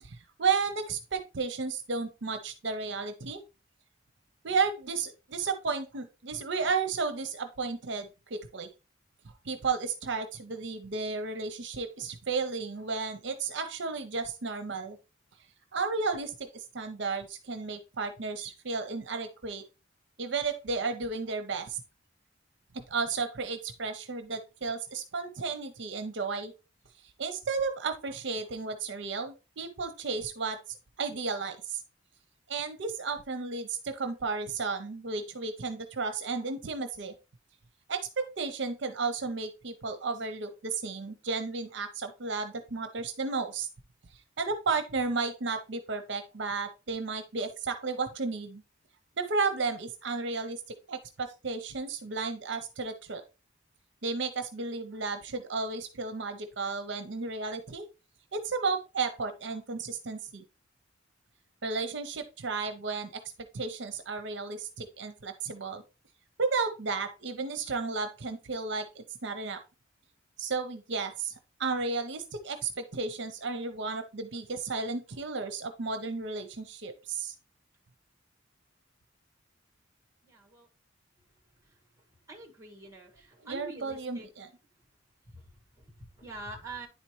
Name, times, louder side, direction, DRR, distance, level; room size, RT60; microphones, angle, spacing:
voice 1, 0.0-3.4 4.4-8.7 9.4-15.0 15.7-19.6 20.2-21.8 22.7-26.5 27.2-31.8 32.5-37.1 37.9-43.7 44.1-48.6 49.2-50.6 50.9-53.2 54.0-57.8 58.3-60.4 61.6-65.8 66.4-69.6 70.4-71.3 71.6-77.3 83.4-84.5, right 4 dB, 65° right, 8 dB, 0.7 m, -33 dB
voice 2, 82.3-83.1 83.5-84.3 86.2-86.9, right 2 dB, 15° right, 3 dB, 1.4 m, -43 dB
9.8 x 4.4 x 3.0 m, 0.30 s
head